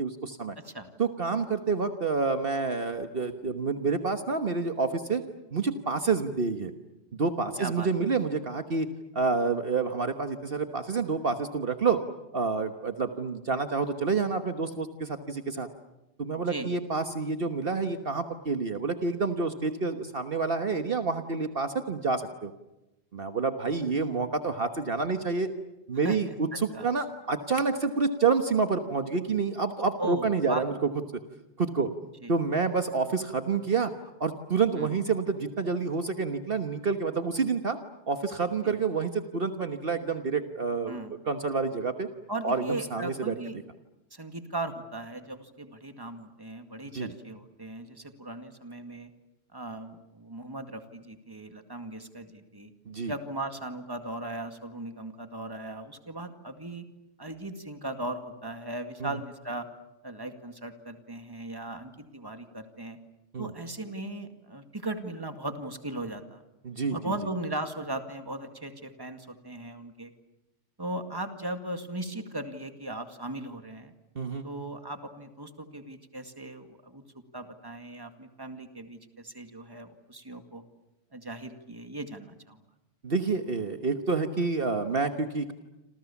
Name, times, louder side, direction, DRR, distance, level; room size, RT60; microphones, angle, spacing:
voice 1, 0.0-0.6 1.0-5.2 5.5-6.7 7.1-8.9 9.1-12.0 12.3-15.7 16.2-22.5 23.1-25.5 25.9-30.9 31.6-31.9 32.3-33.9 34.2-37.8 38.1-41.0 41.2-42.1 42.4-43.3 46.9-47.1 52.9-53.1 59.0-59.1 63.3-63.5 66.6-67.1 74.1-74.4 83.0-85.5, right 4 dB, 55° right, 7 dB, 1.5 m, -28 dB
voice 2, 7.6-7.9 16.3-16.7 26.0-26.3 26.7-26.9 29.8-30.6 32.2-32.3 34.7-34.9 38.6-38.7 40.9-41.1 42.3-43.6 44.1-49.1 49.5-52.7 53.1-56.9 57.2-59.7 60.0-63.0 63.4-66.4 66.9-70.1 70.8-73.9 74.4-77.0 77.3-80.6 81.1-82.6, right 2 dB, 20° right, 7 dB, 2.2 m, -37 dB
28.0 x 27.5 x 7.2 m, 0.96 s
omnidirectional pair, 1.2 m